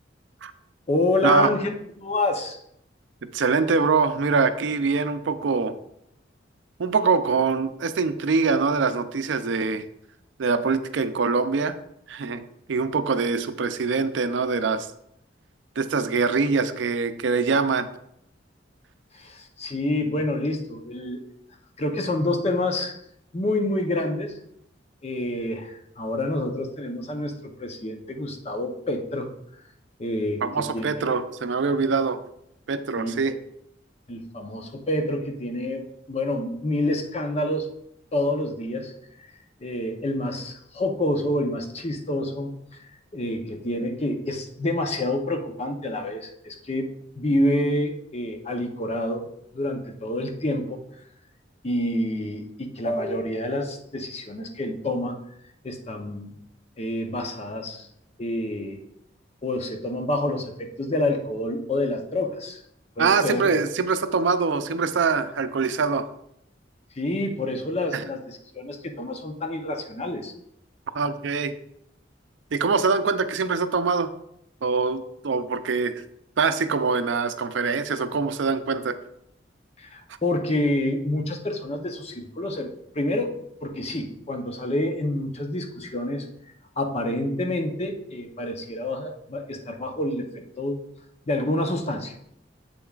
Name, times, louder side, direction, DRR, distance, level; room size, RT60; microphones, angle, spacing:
voice 1, 0.9-1.7 2.0-2.6 19.1-21.2 21.8-22.9 23.3-24.4 25.0-27.3 27.6-29.3 30.0-31.2 33.0-33.3 34.1-37.7 38.1-38.9 39.2-39.3 39.6-42.5 42.8-46.9 47.2-49.3 49.5-50.8 51.6-55.2 55.6-56.4 56.8-57.9 58.2-58.8 59.4-62.6 63.0-63.5 67.0-70.3 79.8-82.7 82.9-83.4 83.6-86.3 86.8-90.8 91.3-92.1, left 1 dB, 35° left, 5 dB, 0.7 m, -28 dB
voice 2, 3.3-5.7 6.8-9.8 10.4-11.7 12.1-12.4 12.7-14.9 15.8-17.9 30.4-32.2 32.7-33.4 63.0-66.1 67.9-68.0 70.9-71.5 72.5-74.1 74.6-76.0 76.4-79.0, right 4 dB, 75° right, 11 dB, 0.5 m, -23 dB
7.8 x 6.9 x 2.4 m, 0.74 s
head